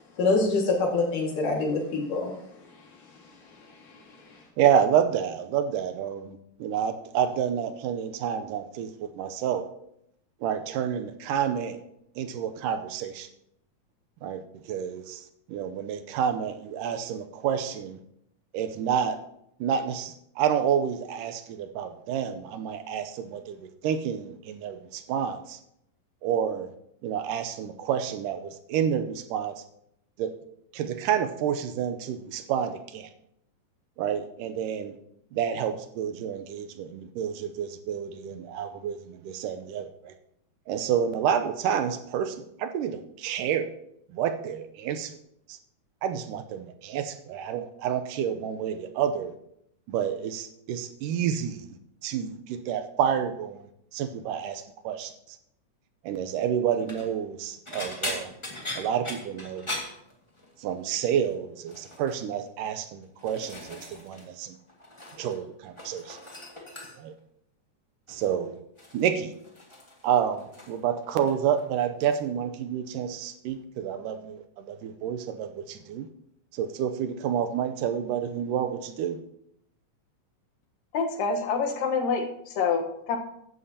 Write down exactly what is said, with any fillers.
So those are just a couple of things that I do with people. Yeah, I love that. I love that. Um, you know, I've, I've done that plenty of times on Facebook myself, right? Turning the comment into a conversation, right? Because, you know, when they comment, you ask them a question. If not, not necessarily, I don't always ask it about them. I might ask them what they were thinking in their response, or, you know, ask them a question that was in their response, that, because it kind of forces them to respond again, right? And then that helps build your engagement and build your visibility and the algorithm and this, that, and the other, right? And so in a lot of the times, personally, I really don't care what their answer is. I just want them to answer, right? I don't, I don't care one way or the other, but it's, it's easy to get that fire going simply by asking questions. And as everybody knows, uh, well, a lot of people know from sales, it's the person that's asking the questions is the one that's in control of the conversation, right? So, Nikki, um, we're about to close up, but I definitely want to give you a chance to speak because I love you. I love your voice. I love what you do. So feel free to come off mic, tell everybody who you are, what you do. Thanks, guys. I always come in late, so come.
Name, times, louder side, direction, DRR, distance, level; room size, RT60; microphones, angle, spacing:
voice 1, 0.2-2.4 3.2-3.3 3.8-4.4, left 3 dB, 70° left, 0 dB, 3.6 m, -26 dB
voice 2, 4.6-9.7 10.4-11.8 12.2-13.3 14.2-18.0 18.5-19.2 19.6-25.6 26.2-26.7 27.0-29.6 30.2-30.3 30.7-33.1 34.0-35.0 35.3-40.1 40.7-43.7 44.1-45.2 45.5-45.6 46.0-49.3 49.9-51.7 52.0-55.4 56.0-58.3 58.8-59.7 60.6-64.6 65.2-66.2 67.0-67.1 68.1-68.6 68.9-69.3 70.0-76.1 76.5-79.2, right 8 dB, 85° right, 9 dB, 2.3 m, -29 dB
sound 1, 56.7-57.1 57.6-60.7 61.0-61.3 61.7-62.2 62.8-64.3 64.5-65.4 65.7-67.2 68.1-68.4 68.8-70.8 71.1-71.6 72.0-72.2 73.5-73.6, left 1 dB, 20° left, 0.8 m, -39 dB
voice 3, 80.9-83.2, left 5 dB, 85° left, 3 dB, 2.9 m, -27 dB
15.0 x 11.0 x 2.9 m, 0.76 s
omnidirectional pair, 3.8 m